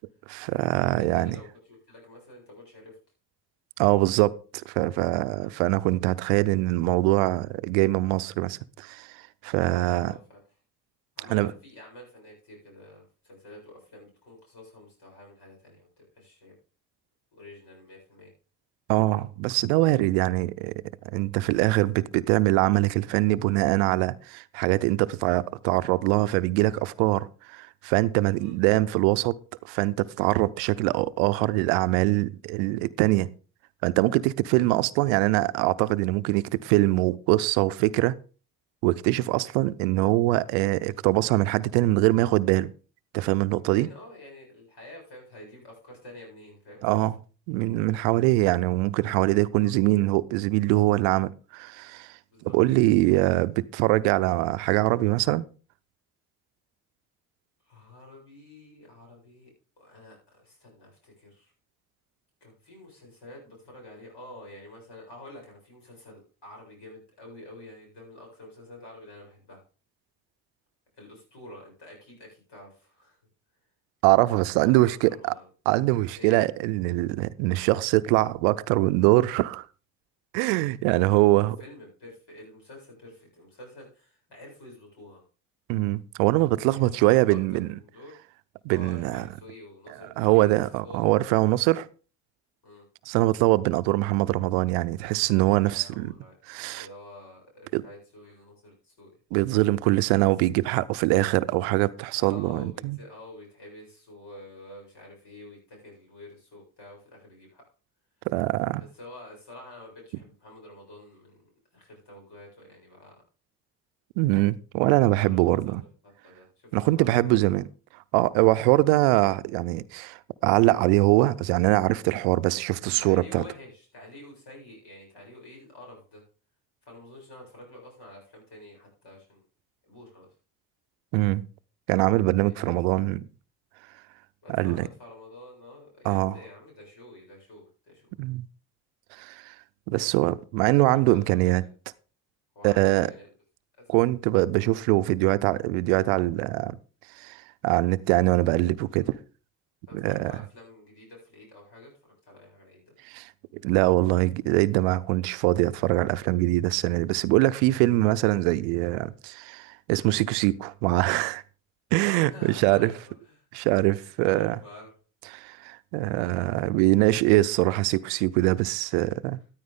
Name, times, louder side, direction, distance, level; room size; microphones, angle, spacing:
voice 1, 0.3-1.4 3.8-9.1 9.4-10.1 11.3-11.5 18.9-20.7 21.1-29.3 29.7-33.3 33.8-38.1 38.8-42.7 43.1-43.9 46.8-47.1 47.5-52.1 52.4-55.4 74.0-75.3 75.7-79.6 80.3-81.6 85.7-87.7 88.6-89.3 90.2-91.9 93.1-96.1 96.5-96.9 97.7-97.8 99.3-103.0 108.3-108.8 114.2-115.8 116.7-117.6 118.1-123.4 131.1-131.5 131.9-133.2 134.5-134.9 136.0-136.3 138.2-138.5 139.2-139.5 139.9-141.6 142.6-143.1 143.9-146.8 147.2-147.4 147.6-149.1 149.9-150.3 153.1-153.3 153.6-161.4 161.9-162.9 163.5-164.6 165.3-169.4, right 19 dB, 80° right, 0.6 m, -23 dB
voice 2, 0.9-2.9 5.4-5.5 9.6-10.4 11.2-16.5 17.3-18.3 28.4-28.5 34.5-34.7 43.6-46.8 49.6-49.8 52.3-52.5 57.6-59.5 59.8-61.5 62.4-69.6 71.0-73.2 74.6-75.5 76.1-76.4 81.3-85.2 86.7-88.1 88.7-90.5 90.8-91.0 92.6-92.9 95.5-96.3 96.8-99.1 100.4-100.5 102.2-107.6 108.8-113.2 115.2-115.9 116.2-117.7 118.6-118.8 122.8-126.2 126.8-129.4 129.8-130.3 132.4-132.8 134.4-138.1 139.9-140.1 140.9-141.7 142.5-143.3 143.8-143.9 148.9-149.1 149.9-151.9 152.2-152.9 162.0-164.9, left 1 dB, 60° left, 7.6 m, -48 dB
14.0 x 9.1 x 3.7 m
hypercardioid pair, 40°, 45 cm